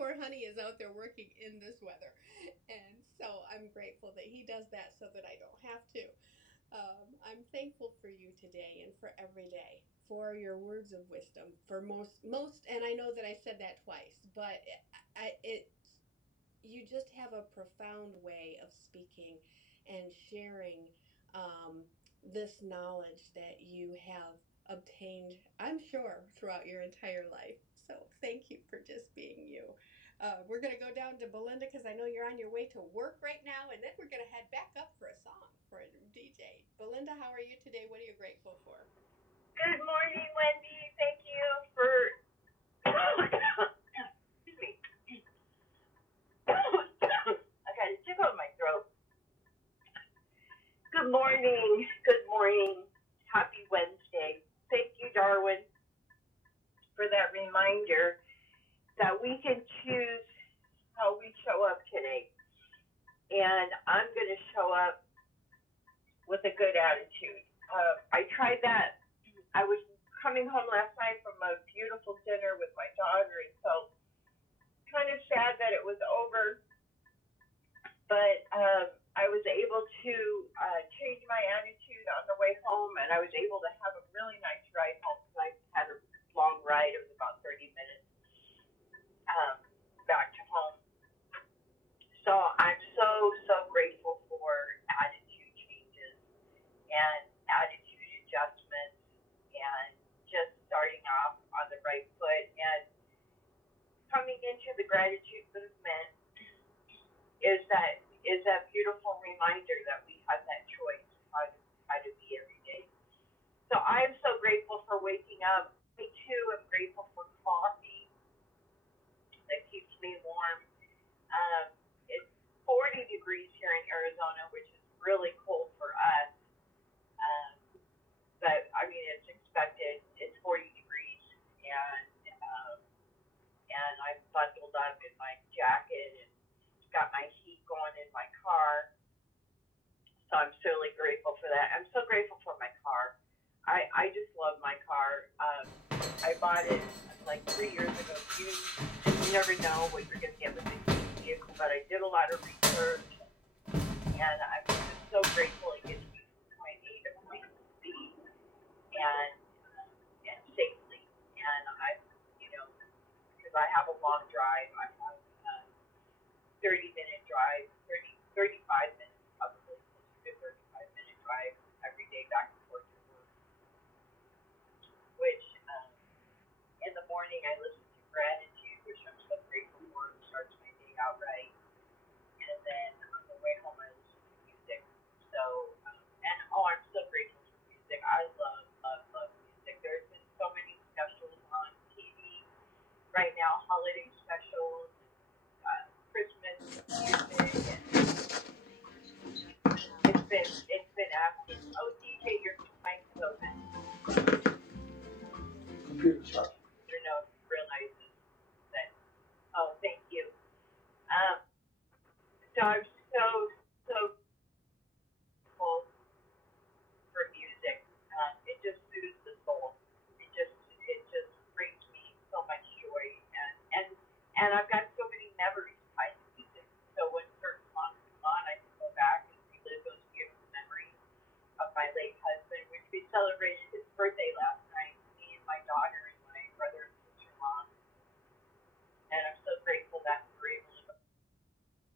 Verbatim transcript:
poor honey is out there working in this weather. And so I'm grateful that he does that so that I don't have to. Um, I'm thankful for you today and for every day, for your words of wisdom, for most, most, and I know that I said that twice, but it, I, it, you just have a profound way of speaking and sharing um, this knowledge that you have obtained, I'm sure, throughout your entire life. So thank you for just being you. Uh, we're going to go down to Belinda because I know you're on your way to work right now, and then we're going to head back up for a song for a D J. Belinda, how are you today? What are you grateful for? Good morning, Wendy. Thank you for... Excuse me. I got a tickle in my throat. Good morning. Good morning. Happy Wednesday. Thank you, Darwin, for that reminder that we can choose how we show up today. And I'm going to show up with a good attitude. Uh, I tried that. I was coming home last night from a beautiful dinner with my daughter and felt kind of sad that it was over. But um, I was able to uh, change my attitude on the way home, and I was able to have a really nice ride home because I had a long ride. It was about thirty minutes um, back to home. So I'm so, so grateful for attitude changes and attitude adjustments and just starting off on the right foot. And coming into the gratitude movement is that is that beautiful reminder that we have that choice how to, how to be every day. So I'm so grateful for waking up. Me too, I'm grateful for coffee that keeps me warm. Um, it's forty degrees here in Arizona, which is really cold for us. Um, but, I mean, it's expected. It's forty degrees, and um, and I'm bundled up in my jacket and got my heat going in my car. So I'm certainly grateful for that. I'm so grateful for my car. I, I just love my car. Um, I bought it like three years ago. You, you never know what you're going to get with a vehicle, but I did a lot of research, and I'm just so grateful it gets me from point A to point B and, um, and safely. And I, you know, because I have a long drive, I have a thirty minute drive, thirty, thirty-five minutes, probably closer to thirty-five minute drive every day back and forth to work. Which, um, in the morning I listen to gratitude, which I'm so grateful for. It starts my day out right. And then on the way home I listen to music. So, um, and oh, I'm so grateful for music. I love, love, love music. There's been so many specials on T V right now, holiday specials, uh, Christmas music, and it's been, it's been asking, oh, D J, your mic's open. Computer stuff. You know, realizes that, oh, thank you. Um, so I'm so, so grateful for music. Um, it just soothes the soul. It just, it just brings me so much joy, and, and, and I've got so many memories. So when certain songs come on, I can go back and relive those beautiful memories of my late husband, which we celebrated his birthday last night, me and my daughter and my brother and sister-in-law. And I'm so grateful that we were able to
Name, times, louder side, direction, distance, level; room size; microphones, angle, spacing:
voice 1, 0.0-9.8 10.1-15.6 16.6-20.9 21.3-21.9 22.2-24.4 24.7-27.6 27.9-38.8, right 1 dB, 50° right, 0.7 m, -46 dB
voice 2, 39.6-42.1 42.8-43.7 43.9-44.1 44.6-44.7 45.1-45.2 46.5-47.4 47.7-48.8 49.9-50.0 50.9-52.8 53.3-54.4 54.7-55.6 57.0-58.1 59.0-60.2 61.0-62.2 63.3-64.9 66.3-67.4 67.7-68.9 69.5-69.8 70.1-72.0 72.3-73.8 74.9-76.5 78.1-85.9 86.3-88.0 89.3-89.6 90.1-90.7 92.2-95.1 95.7-96.1 96.9-97.2 97.5-98.9 99.5-99.9 100.3-102.8 104.1-106.1 106.4-106.5 107.4-108.0 108.2-110.0 110.3-111.0 111.3-111.5 111.9-112.8 113.7-115.6 116.0-116.9 117.5-118.0 119.5-120.6 121.3-121.7 122.1-122.2 122.7-124.6 125.0-126.3 127.2-127.5 128.4-129.2 129.5-131.1 131.6-132.0 132.4-132.8 133.7-134.5 134.7-136.2 136.9-137.3 137.7-138.8 140.3-143.1 143.6-145.6 146.2-146.8 147.3-148.7 149.0-150.5 150.9-153.0 154.1-156.0 156.6-157.0 157.3-157.5 157.8-158.1 158.9-159.3 160.2-161.0 161.4-161.9 162.5-162.7 163.5-165.2 165.4-165.6 166.6-167.6 167.9-168.9 169.4-169.5 170.4-170.8 171.2-171.5 171.8-172.5 172.7-172.8 175.2-175.9 176.8-177.7 178.1-179.0 179.5-179.6 179.9-180.4 181.0-181.5 182.4-182.9 183.3-183.9 184.7-184.8 185.3-185.7 186.2-187.2 187.9-189.3 189.8-190.0 190.4-191.7 192.0-192.4 193.1-194.9 195.6-195.8 196.1-196.5 197.0-197.5 200.3-202.5 202.8-203.5 206.9-207.2 207.5-207.9 208.7-208.9 209.5-210.3 211.1-211.4 212.5-213.5 213.9-214.1 215.6-215.8 217.1-217.7 218.1-219.1 219.5-219.7 220.3-220.5 220.8-221.2 221.6-223.9 224.3-225.7 226.0-226.1 227.0-227.9 228.2-229.2 229.6-230.2 230.5-230.9 231.6-233.7 234.0-234.9 235.2-236.9 237.4-237.6 239.1-240.6, left 1 dB, 10° left, 0.5 m, -33 dB
sound 1, 145.6-151.6 152.3-153.1 153.7-154.4 154.7-156.1, equal, 5° right, 1.0 m, -36 dB
voice 3, 196.6-200.6 201.5-201.7 203.4-206.5, left 3 dB, 60° left, 0.6 m, -33 dB
3.2 x 2.4 x 2.7 m
head